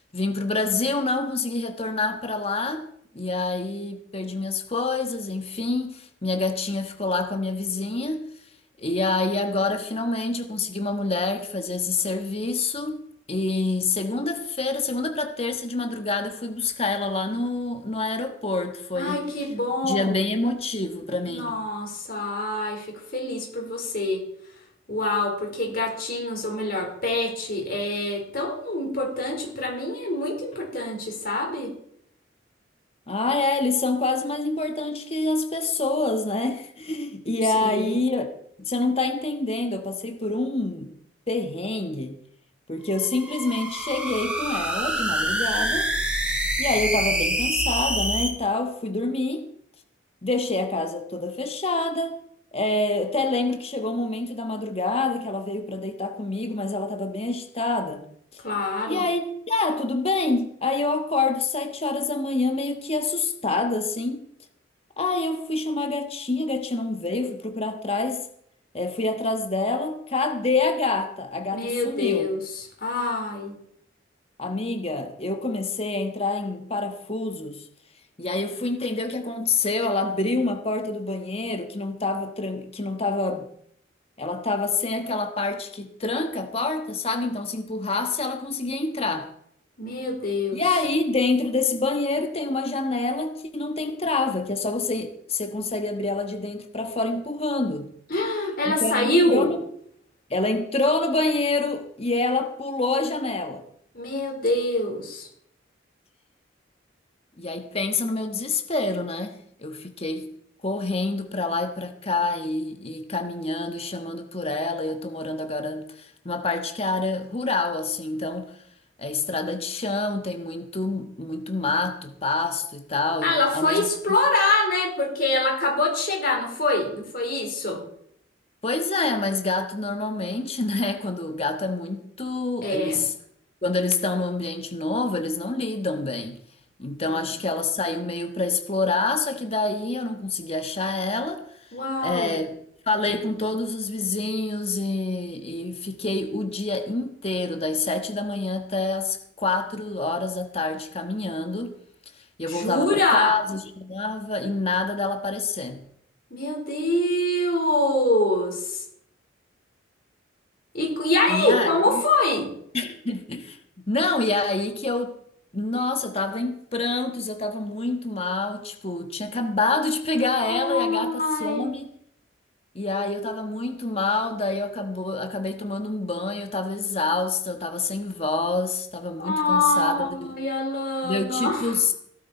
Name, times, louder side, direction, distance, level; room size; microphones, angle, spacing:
voice 1, 0.1-2.9 3.1-8.2 8.8-13.0 13.3-19.2 19.8-21.6 33.1-38.3 38.6-40.9 41.3-42.2 42.7-45.9 46.6-49.5 50.2-52.2 52.5-58.0 58.9-64.3 65.0-68.2 68.7-72.3 74.4-77.6 78.2-83.5 84.2-89.3 90.5-97.9 98.6-99.6 100.3-103.6 107.4-110.3 110.6-118.5 119.0-123.9 128.6-133.1 133.6-136.4 136.8-141.4 142.0-142.6 142.9-151.7 152.4-155.8 161.3-162.0 162.7-163.6 163.9-165.1 165.5-171.9 172.7-180.3 181.0-181.9, left 3 dB, 35° left, 1.3 m, -27 dB
voice 2, 18.9-20.1 21.3-22.9 23.1-24.2 24.9-31.7 37.6-38.0 58.4-59.0 71.5-72.4 72.8-73.5 89.8-90.6 98.1-99.5 103.9-105.3 123.2-127.8 132.6-133.0 137.1-137.2 141.7-142.4 152.5-153.3 156.3-158.8 160.7-162.5 170.4-171.6 179.2-181.7, left 2 dB, 50° left, 4.6 m, -25 dB
sound 1, 42.9-48.3, right 1 dB, 5° right, 3.0 m, -26 dB
16.5 x 13.5 x 4.5 m
head